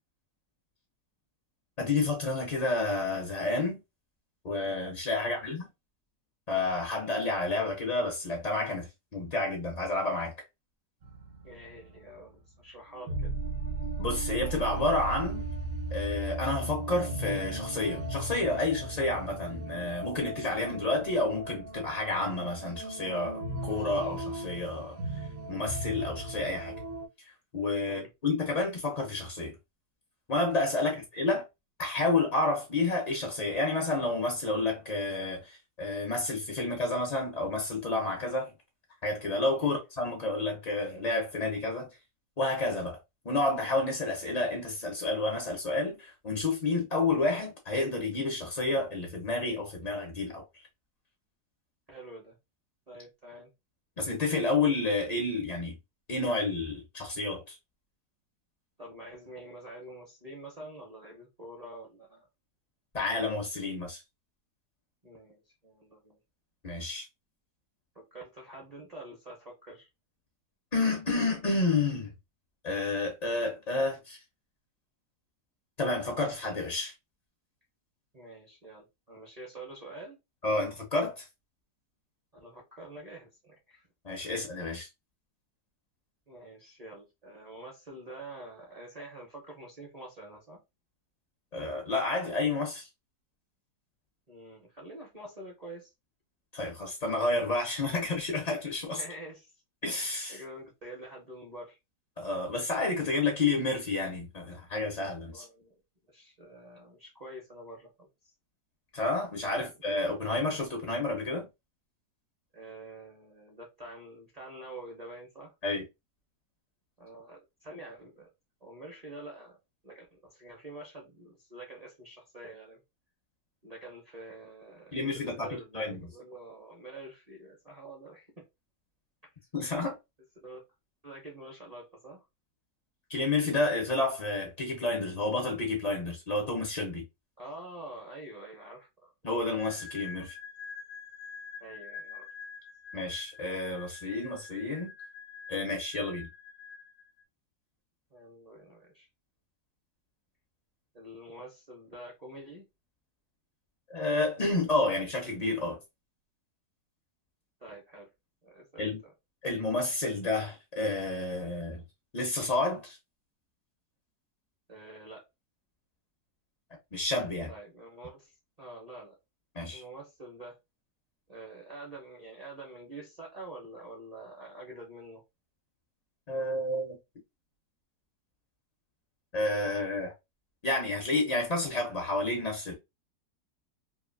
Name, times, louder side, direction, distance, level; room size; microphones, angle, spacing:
voice 1, 1.8-3.8 4.4-5.6 6.5-10.3 14.0-15.5 15.9-26.7 27.2-29.5 30.3-31.4 31.8-38.5 39.0-41.9 42.4-43.0 43.2-50.4 54.0-55.8 56.1-57.6 62.9-64.0 66.6-67.1 70.7-72.1 72.6-74.2 75.8-76.9 80.4-81.3 84.0-84.9 91.5-92.9 96.5-99.0 99.8-100.4 102.2-105.5 108.9-111.5 115.6-115.8 124.9-126.1 129.5-130.0 133.1-137.1 139.2-140.3 142.9-144.9 145.5-146.3 153.9-155.8 158.8-159.0 159.4-161.8 162.1-163.0 166.9-167.5 169.5-169.8 176.3-177.0 179.3-180.1 180.6-182.7, left 2 dB, 55° left, 0.4 m, -30 dB
voice 2, 5.2-5.5 11.4-13.3 27.8-28.1 30.8-31.0 39.6-39.8 51.9-52.4 52.9-53.5 58.8-62.3 65.0-66.2 67.9-69.9 78.1-80.2 82.3-83.9 86.3-90.6 94.3-95.9 99.0-99.5 100.3-101.8 105.3-105.8 106.1-108.1 112.5-115.5 117.0-118.3 118.6-119.6 119.8-122.8 123.6-128.4 130.4-130.6 131.0-132.2 137.4-139.1 140.2-140.3 141.6-142.3 148.1-149.1 150.9-152.7 157.6-158.1 158.4-159.1 164.7-165.2 167.5-168.3 168.6-169.1 169.7-170.6 171.3-175.2, right 1 dB, 40° right, 0.5 m, -47 dB
sound 1, 11.0-12.3 12.9-27.1, right 2 dB, 60° right, 1.1 m, -37 dB
sound 2, 139.6-147.2, left 6 dB, 75° left, 1.1 m, -46 dB
2.9 x 2.5 x 2.5 m
omnidirectional pair, 1.9 m